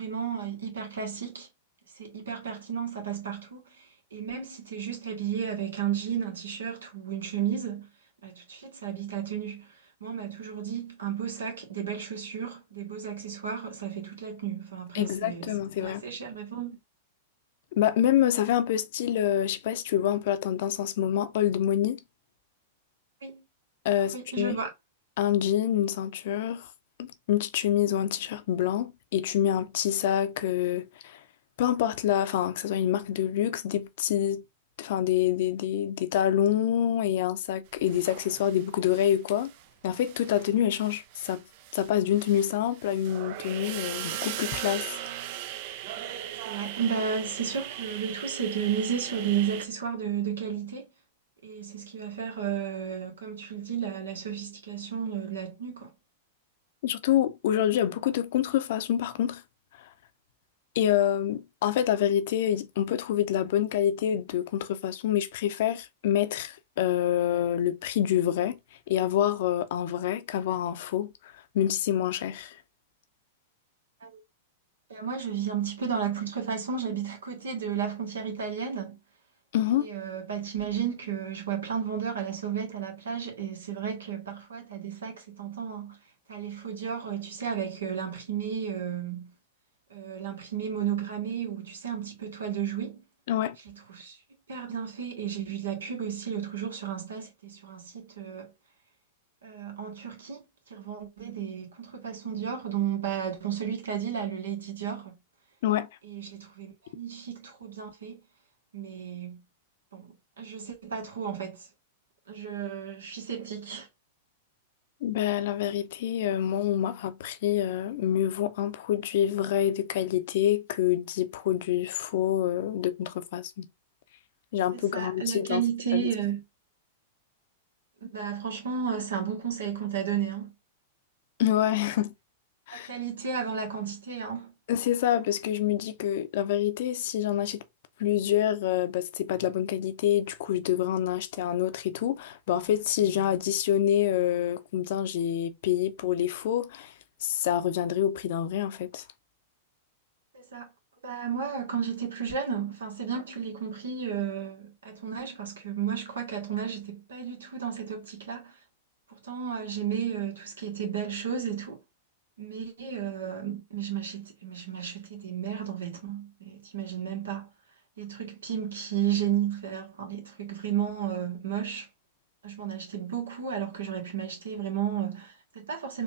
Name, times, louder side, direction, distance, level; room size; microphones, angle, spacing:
voice 1, 0.0-1.5 2.0-3.9 4.1-7.9 8.2-9.7 10.0-15.6 15.8-16.8 23.2-23.4 24.1-24.7 46.0-50.9 51.4-55.9 74.0-74.2 74.9-79.0 79.7-86.0 86.3-89.3 89.9-93.0 93.7-94.2 94.5-98.5 99.4-100.4 100.7-105.1 106.0-108.2 108.7-109.4 109.9-111.7 112.3-113.9 124.7-126.4 128.0-130.5 132.7-134.5 150.3-150.7 151.0-158.5 159.1-161.8 162.4-167.5 168.0-171.9 172.4-176.0, right 8 dB, 85° right, 1.4 m, -33 dB
voice 2, 14.9-16.0 17.7-22.0 23.8-24.6 25.2-26.7 27.0-31.2 31.6-34.4 34.8-39.5 39.8-41.4 41.7-45.0 56.8-59.4 60.8-68.6 68.9-71.1 71.5-72.5 79.5-79.9 93.3-93.6 105.6-105.9 115.0-123.7 124.5-125.6 125.9-126.1 131.4-132.1 132.7-132.9 134.7-137.6 138.0-146.9 147.2-149.0, left 11 dB, 65° left, 0.5 m, -27 dB
sound 1, 37.8-39.6 39.9-49.7, right 12 dB, 55° right, 0.4 m, -39 dB
4.3 x 2.6 x 2.5 m
hypercardioid pair, 110°, 0 cm